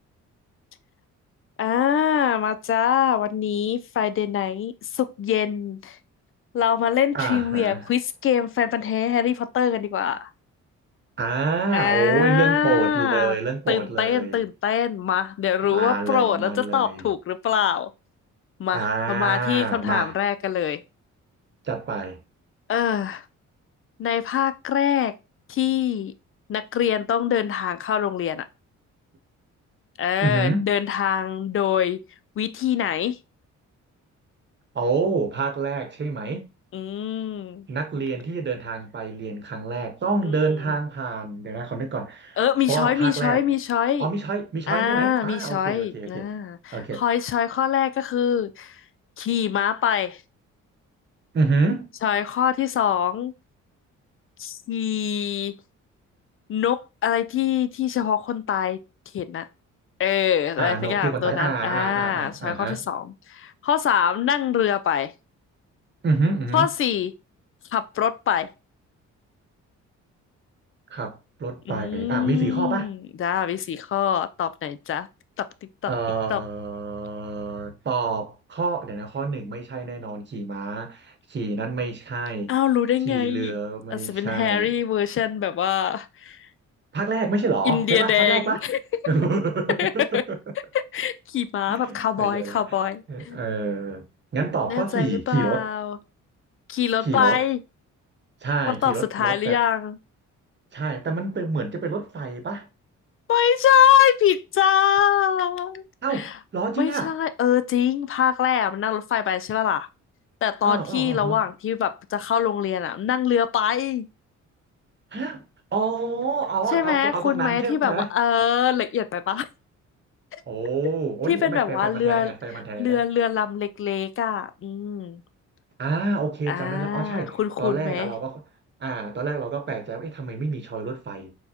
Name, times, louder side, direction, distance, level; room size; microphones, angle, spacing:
voice 1, 1.6-6.0 6.5-10.3 11.7-13.3 13.7-17.9 18.6-20.8 22.7-23.2 24.0-25.1 25.5-26.1 26.5-28.5 30.0-32.0 32.4-33.2 36.7-37.7 40.2-40.8 42.4-44.1 44.7-48.8 49.2-50.2 52.0-53.3 54.4-55.5 56.5-58.8 59.1-59.5 60.0-65.1 66.5-67.1 67.7-68.5 71.7-75.1 75.4-75.5 75.8-75.9 76.3-76.4 82.5-83.6 83.9-86.5 87.6-88.8 89.8-90.2 90.9-93.4 94.7-96.0 96.7-97.6 98.7-100.0 103.3-105.8 106.1-106.3 106.8-109.9 110.4-114.1 116.7-119.5 121.3-122.3 122.8-125.2 126.5-128.1, left 9 dB, 45° left, 0.4 m, -23 dB
voice 2, 7.1-7.8 11.2-14.4 15.7-17.0 18.7-20.1 21.6-22.2 30.2-30.7 34.7-36.5 37.7-42.4 42.7-43.4 44.0-46.3 46.7-47.0 51.3-51.9 60.6-62.8 66.0-66.7 70.9-72.9 75.9-82.5 83.0-84.7 86.9-88.6 89.1-90.4 91.7-92.6 93.1-94.0 94.3-95.7 97.0-97.4 98.4-99.6 100.7-102.7 106.0-107.1 110.6-111.4 115.1-115.4 115.7-118.1 120.5-123.0 125.8-128.4 128.8-131.3, right 4 dB, 35° right, 0.9 m, -27 dB
4.4 x 2.2 x 2.8 m
cardioid pair, 90°, 30 cm